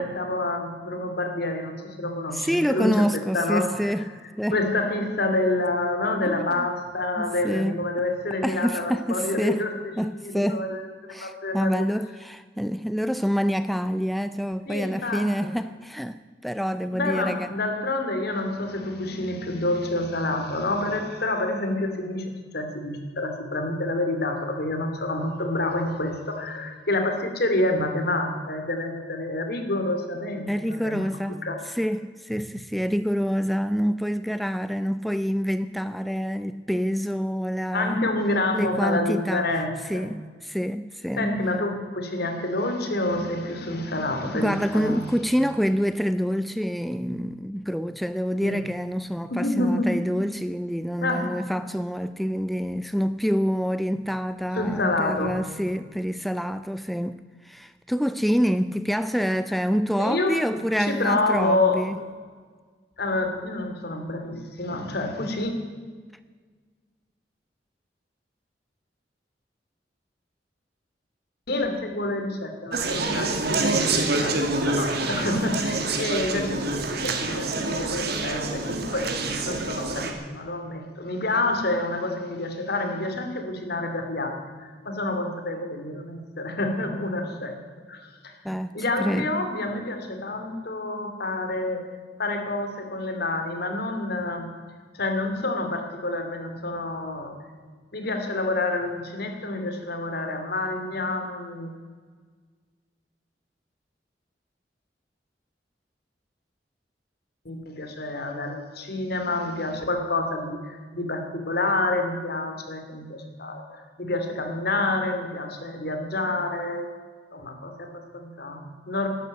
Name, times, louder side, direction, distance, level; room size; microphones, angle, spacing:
voice 1, 0.0-3.7 4.5-10.9 11.2-11.9 14.7-15.3 16.9-31.0 31.4-31.6 37.7-40.1 41.1-45.0 48.4-48.7 49.3-49.9 51.0-51.4 54.5-55.4 60.0-60.5 60.8-62.1 63.0-65.5 71.5-79.1 79.4-87.6 87.9-88.4 88.7-91.8 92.2-94.5 94.9-97.4 97.9-101.7 107.4-116.9 117.3-119.1, left 2 dB, 60° left, 2.6 m, -28 dB
voice 2, 2.3-4.0 4.4-4.6 6.3-6.7 7.2-7.8 8.4-9.6 10.0-10.6 11.1-17.5 30.5-38.0 38.5-39.5 39.9-41.3 44.3-62.0 88.4-89.5, equal, ahead, 0.4 m, -27 dB
Conversation, 72.7-80.1, right 3 dB, 65° right, 2.2 m, -26 dB
13.0 x 11.5 x 9.0 m
head